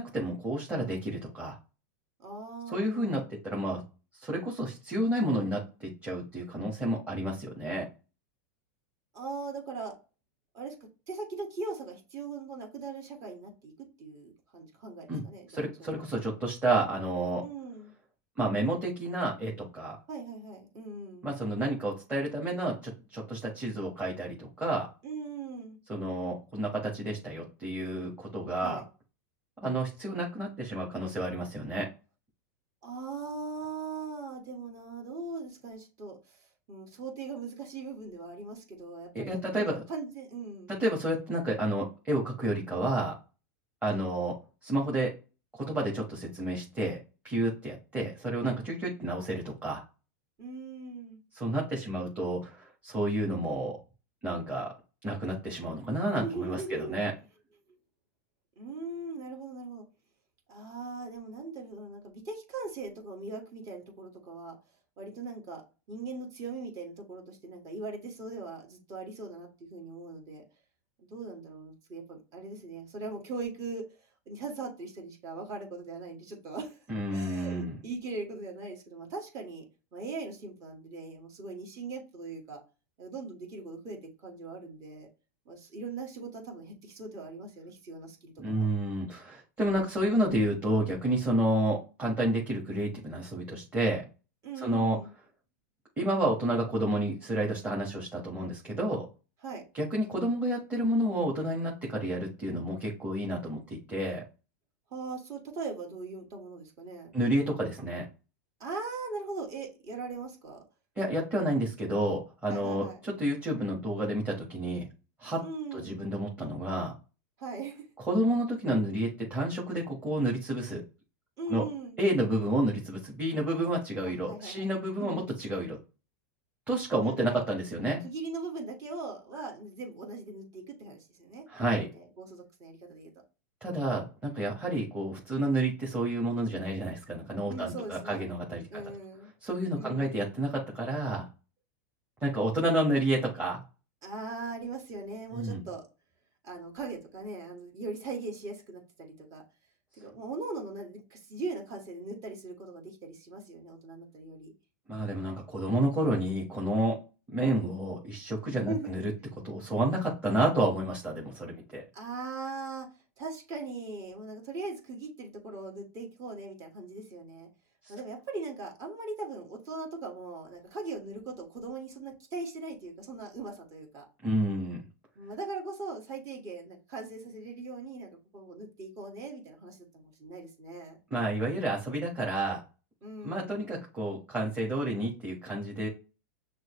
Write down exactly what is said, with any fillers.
なくてもこうしたらできるとか、そういう風になっていったら、まあ、それこそ必要ないものになっていっちゃうっていう可能性もありますよね。ああ、だから、あれですか、手先の器用さが必要のなくなる社会になっていくっていう感じ考えうん。ですかね？それそれこそちょっとした、あの、うん。まあ、メモ的な絵とか、はいはいはい。うん。まあ、その何かを伝えるためのちょちょっとした地図を描いたりとか、うん。その、こんな形でしたよっていうことが、はい。あの、必要なくなってしまう可能性はありますよね。ああ、でもな、どうですかね、ちょっと、うん、想定が難しい部分ではありますけど、やっえ、ぱり、え、例えば完全うん。例えばそうやってなんか、あの、絵を描くよりかは、あの、スマホで言葉でちょっと説明して、ピューってやって、それをなんかちょいちょいって直せるとか、うーん。そうなってしまうと、そういうのもなんかなくなってしまうのかななんて思いますけどね。うーん、なるほどなるほど。ああ、でもなんだろうな、なんか美的感性とかを磨くみたいなところとかは、割となんか人間の強みみたいなところとしてなんか言われてそうではずっとありそうだなっていう風に思うので、どうなんだろうな、つやっぱあれですね、それはもう教育に携わってる人にしか分かることではないんで、ちょっとうーん。言い切れることではないですけど、まあ、確かに、まあ、エーアイ の進歩なんでね、もうすごい日進月歩というか、なんかどんどんできること増えていく感じはあるんで、まあ、すいろんな仕事は多分減ってきそうではありますよね、必要なスキルとうーかも。ん。でもなんかそういうので言うと、逆にその簡単にできるクリエイティブな遊びとして、うそのん。今は大人が子供にスライドした話をしたと思うんですけど、はい。逆に子供がやってるものを大人になってからやるっていうのも結構いいなと思っていて、はあ、そう、例えばどういったものですかね？塗り絵とかですね。ああ、なるほど。え、やられますか？いや、やってはないんですけど、あの、はいはいはい。ちょっと YouTube の動画で見た時に、はうっと自ん。分で思ったのが、はい。子供の時の塗り絵って単色でここを塗りつぶす。うこの ん。A の部分を塗りつぶす、B の部分は違う色、はいはいは C のい。部分はもっとうん。違う色としか思ってなかったんですよね。区切りの部分だけをは、全部同じで塗っていくって話ですよね。はい。大体オーソドックスなやり方で言うと。ただ、なんかやはりこう普通の塗りってそういうものじゃないじゃないですか。なんか濃ま、淡とか影そうですね。の当たりう方とか。ん。そういうの考えてうん。やってなかったから、なんか大人の塗り絵とか、ああ、ありますよね。もうちょっうん。と、あの、影とかね、あの、より再現しやすくなってたりとか。てか、もう各々のなんで自由な感性で塗ったりすることができたりしますよね、大人になったらより。まあ、でもなんか子供の頃にこの面を一色じゃなく塗るってことを教わんなかったなとは思いました。でもそれ見て。ああ、確かに、もうなんかとりあえず区切ってるところを塗っていこうねみたいな感じですよね。まあ、でもやっぱりなんかあんまり多分大人とかも、なんか影を塗ることを子供にそんな期待してないというか、そんな上手さというか。うん。まあ、だからこそ最低限なんか完成させれるように、なんかここを塗っていこうねみたいな話だったかもしれないですね。まあ、いわゆる遊びだから、うまあ、とん。にかくこう完成通りにっていう感じで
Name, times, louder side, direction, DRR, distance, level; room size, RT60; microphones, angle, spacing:
voice 1, 0.0-1.6 2.7-3.8 4.2-7.9 15.1-15.2 15.5-17.4 18.4-19.9 21.2-24.9 25.9-28.8 29.6-31.9 39.1-39.7 40.7-43.1 43.8-44.4 44.6-45.1 45.5-47.0 47.2-49.8 51.3-53.8 54.2-54.7 55.0-57.1 76.9-77.8 88.4-94.0 94.6-95.0 96.0-99.1 99.7-104.2 107.1-108.0 111.0-114.9 115.2-115.4 115.7-116.9 118.1-120.8 121.5-121.6 122.0-125.8 126.7-128.0 131.5-131.9 133.6-138.8 139.4-141.3 142.2-143.6 145.3-145.6 154.9-157.0 157.3-159.1 159.4-161.8 167.9-168.0 174.2-174.8 181.1-182.6 183.2-185.9, right 1 dB, 15° right, -4 dB, 1.4 m, -30 dB
voice 2, 2.2-3.3 9.1-9.9 10.5-10.7 11.1-13.7 14.0-16.0 17.4-17.9 20.1-21.3 25.0-25.8 28.6-28.8 32.8-40.8 50.4-51.2 56.2-57.0 57.7-57.8 58.6-59.8 60.5-64.6 65.0-65.6 65.9-70.4 71.0-73.8 74.3-76.8 77.1-79.6 79.9-82.6 83.0-85.1 85.5-88.7 94.4-95.1 99.4-99.6 104.9-107.1 108.6-110.6 112.5-113.0 115.4-115.9 117.4-117.8 121.4-122.0 124.3-124.7 125.0-125.4 127.0-127.4 128.0-131.4 131.8-133.1 137.5-138.2 138.7-139.3 139.8-140.3 144.0-145.8 146.4-149.4 150.0-154.5 158.7-159.0 161.9-162.9 163.2-167.5 167.9-174.0 175.2-181.0 183.0-183.6 185.8-185.9, right 3 dB, 35° right, 0 dB, 1.9 m, -40 dB
6.1 x 2.4 x 3.1 m, 0.31 s
hypercardioid pair, 120°, 9 cm